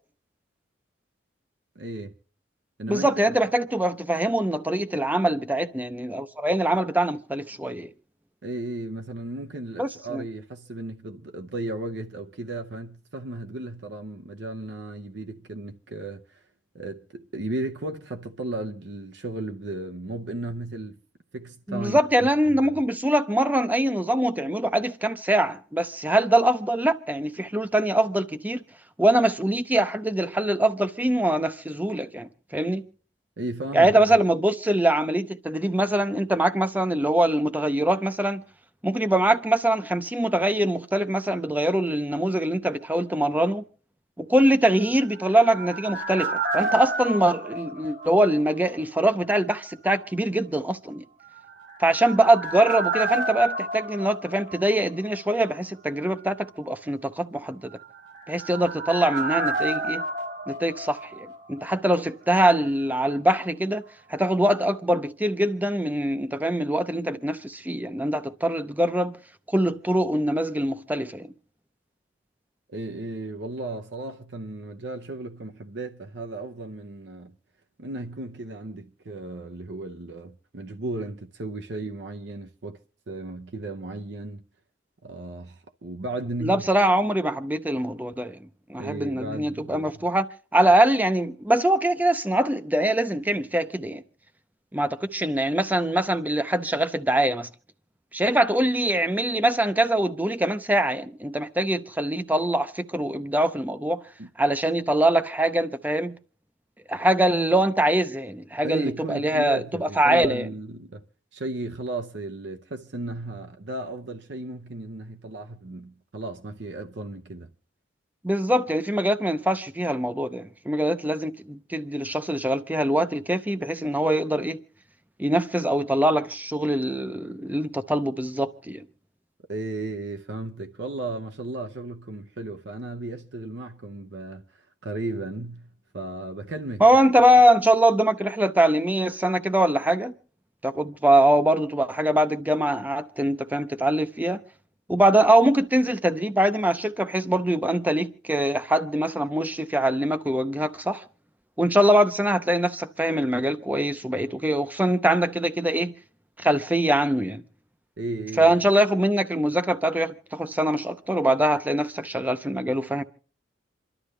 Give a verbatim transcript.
ايه انما بالظبط، يعني انت انت محتاج تبقى تفهمه ان طريقه العمل بتاعتنا يعني او سريان العمل بتاعنا مختلف شويه. ايه إيه مثلا ممكن الاتش بس ار يعني يحسب انك بتض- تضيع وقت او كذا، فانت تفهمه تقول له ترى مجالنا يبي لك انك آه، آه، ت- يبي لك وقت حتى تطلع الشغل، ب- مو بانه مثل فيكس تايم. بالظبط، يعني لأن انت ممكن بسهوله تمرن اي نظام وتعمله عادي في كام ساعه، بس هل ده الافضل؟ لا، يعني في حلول تانية افضل كتير، وانا مسؤوليتي احدد الحل الافضل فين وانفذه لك، يعني فاهمني. اي يعني انت مثلا فاهمك. لما تبص لعمليه التدريب، مثلا انت معاك مثلا اللي هو المتغيرات مثلا، ممكن يبقى معاك مثلا خمسين متغير مختلف مثلا بتغيره للنموذج اللي انت بتحاول تمرنه، وكل تغيير بيطلع لك نتيجه مختلفه، فانت اصلا مر... اللي هو المجال الفراغ بتاع البحث بتاعك كبير جدا اصلا يعني. فعشان بقى تجرب وكده، فانت بقى بتحتاج ان هو انت فاهم تضيق الدنيا شويه، بحيث التجربه بتاعتك تبقى في نطاقات محدده، بحيث تقدر تطلع منها نتائج ايه، نتائج صح. يعني انت حتى لو سبتها على على البحر كده هتاخد وقت اكبر بكتير جدا من انت فاهم من الوقت اللي انت بتنفذ فيه، يعني انت هتضطر تجرب كل الطرق والنماذج المختلفه يعني. اي اي والله صراحة مجال شغلكم حبيته، هذا افضل من من انه يكون كذا عندك آه، اللي هو ال- مجبور انت تسوي شيء معين في وقت آه، كذا معين. آه وبعد انك لا بت... بصراحة عمري ما حبيت الموضوع ده، يعني أنا أحب اي إن الدنيا بعد تبقى مفتوحة على الأقل يعني، بس هو كده كده الصناعات الإبداعية لازم تعمل فيها كده يعني. ما اعتقدش ان يعني مثلا مثلا بال- حد شغال في الدعايه مثلا، مش هينفع تقول لي اعمل لي مثلا كذا واديهولي كمان ساعه، يعني انت محتاج تخليه يطلع فكره وابداعه في الموضوع علشان يطلع لك حاجه انت فاهم، حاجه اللي هو انت عايزها، يعني الحاجه اللي اي تبقى كونك ليها تبقى موظف يطلع فعاله يعني. الشيء خلاص اللي تحس انه ذا افضل شيء ممكن انه يطلعها ب- خلاص ما في افضل من كذا. بالظبط، يعني في مجالات ما ينفعش فيها الموضوع ده، يعني في مجالات لازم ت- تدي للشخص اللي شغال فيها الوقت الكافي بحيث ان هو يقدر ايه، ينفذ او يطلع لك الشغل اللي انت طالبه بالظبط يعني. اي فهمتك والله، ما شاء الله شغلكم حلو، فانا ابي اشتغل معكم ب- قريبا، فبكلمك. هو انت بقى ان شاء الله قدامك رحله تعليميه السنه كده ولا حاجه، تاخد او برضه تبقى حاجه بعد الجامعه قعدت انت فاهم تتعلم فيها، وبعدها او ممكن تنزل تدريب عادي مع الشركه بحيث برضه يبقى انت ليك آه، حد مثلا مشرف يعلمك ويوجهك صح. وان شاء الله بعد سنه هتلاقي نفسك فاهم المجال كويس وبقيت اوكي، وخصوصا انت عندك كده كده ايه، خلفيه عنه يعني. اي فان اي شاء الله ياخد منك المذاكره بتاعته، ياخد تاخد سنه مش اكتر، وبعدها هتلاقي نفسك شغال في المجال وفاهم.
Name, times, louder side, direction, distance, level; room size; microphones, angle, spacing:
voice 1, 1.8-2.1 2.8-3.1 8.4-16.4 16.7-21.0 21.3-22.7 33.4-34.2 72.7-77.4 77.8-82.8 83.1-84.4 85.0-86.7 88.8-90.0 104.2-104.3 108.6-111.0 111.3-117.5 129.5-134.4 134.8-136.8 158.0-158.6, right 2 dB, 65° right, 0.7 m, -35 dB
voice 2, 2.9-7.9 9.8-10.3 21.7-28.6 29.0-32.8 33.7-38.4 38.8-43.7 44.2-51.0 51.8-57.7 58.3-60.0 60.5-63.8 64.1-69.2 69.5-71.3 86.4-88.4 88.7-90.3 90.5-94.0 94.7-97.5 98.1-104.0 104.4-106.2 106.9-110.5 118.2-124.6 125.2-128.8 136.8-140.1 140.6-144.4 144.9-151.0 151.6-155.9 156.4-157.4 158.4-163.0, right 1 dB, 10° right, 0.6 m, -23 dB
sound 1, 44.9-48.7 49.0-49.1 51.5-55.2 55.5-55.6 57.8-61.7 61.9-62.0, right 2 dB, 80° right, 3.0 m, -30 dB
27.5 x 12.0 x 3.2 m
head